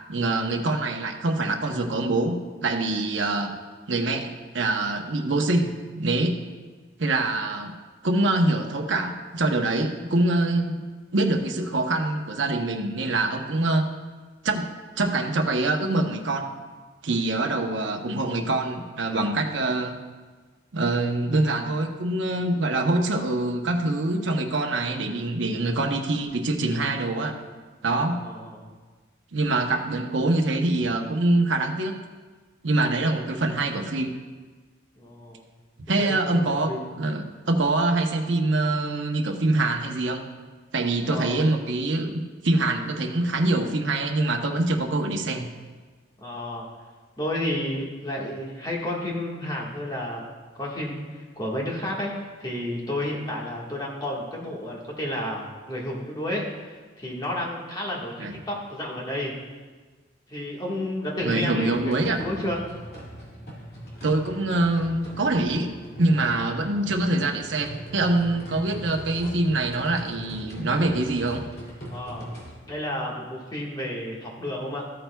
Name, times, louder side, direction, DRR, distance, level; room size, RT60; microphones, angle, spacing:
voice 1, 0.1-2.4 2.6-3.5 3.9-5.7 6.0-6.4 7.0-7.7 8.0-10.8 11.1-13.9 14.4-14.7 15.0-16.5 17.0-20.0 20.7-27.3 27.8-28.2 29.3-32.0 32.6-34.1 35.9-40.2 40.7-45.5 58.2-58.3 61.2-62.2 64.0-71.4, right 2 dB, 80° right, 3 dB, 0.8 m, -24 dB
voice 2, 28.2-28.7 34.9-35.4 35.9-36.9 41.1-41.4 46.2-46.7 47.2-50.3 50.5-52.1 52.4-59.3 60.3-62.6 71.9-72.3 72.7-74.8, left 1 dB, 20° left, -3 dB, 1.5 m, -31 dB
sound 1, 61.7-72.6, equal, 55° left, 2.5 m, -40 dB
13.5 x 8.8 x 2.3 m, 1.4 s
head